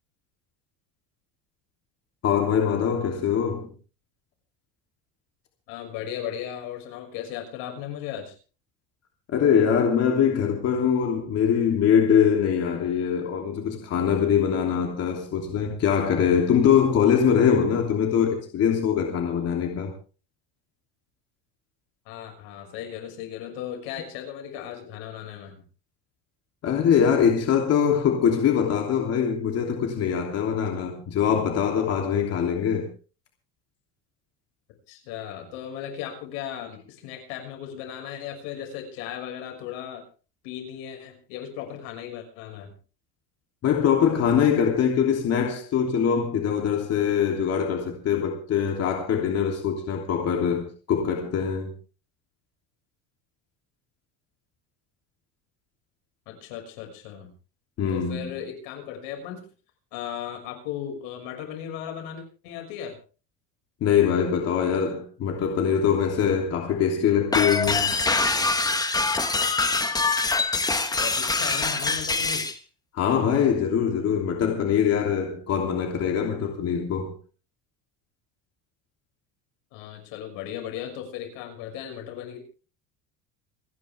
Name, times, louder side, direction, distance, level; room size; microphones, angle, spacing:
voice 1, 2.2-3.7 9.3-19.9 26.6-32.9 43.6-51.7 57.8-58.4 63.8-68.0 72.9-77.1, left 8 dB, 40° left, 3.1 m, -23 dB
voice 2, 5.7-8.3 22.1-25.6 34.9-40.0 40.4-42.7 56.3-57.3 57.9-59.4 59.9-63.0 71.0-72.4 79.7-82.4, left 10 dB, 80° left, 6.1 m, -36 dB
sound 1, 67.3-72.5, left 3 dB, 10° left, 1.3 m, -24 dB
28.5 x 10.0 x 3.5 m
cardioid pair, 155°, 37 cm